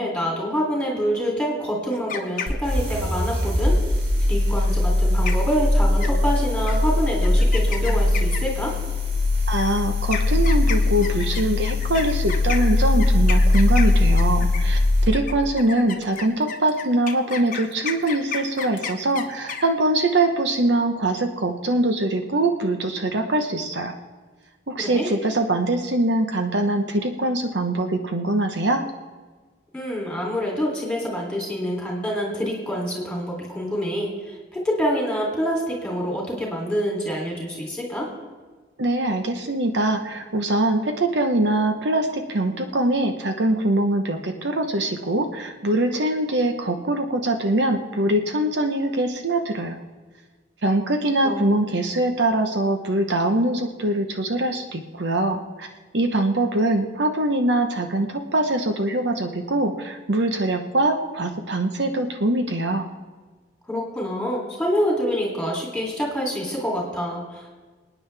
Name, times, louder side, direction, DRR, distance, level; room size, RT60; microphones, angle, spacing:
voice 1, 0.0-3.8 4.3-8.7 24.8-25.1 29.7-38.1 51.2-51.7 63.7-67.6, equal, 5° left, -2 dB, 3.1 m, -26 dB
sound 1, 1.9-3.0 4.9-5.0 5.3-5.6 6.0-6.4 6.7-6.8 7.2-8.6 9.5-14.7 15.1-19.6, left 6 dB, 45° left, 1.0 m, -32 dB
sound 2, 2.5-15.1, left 2 dB, 80° right, 3.1 m, -20 dB
voice 2, 9.5-14.8 15.1-23.9 24.7-28.8 38.8-49.8 50.6-55.7 55.9-62.9, right 1 dB, 65° right, 5 dB, 1.0 m, -23 dB
28.0 x 9.5 x 3.4 m, 1.4 s
head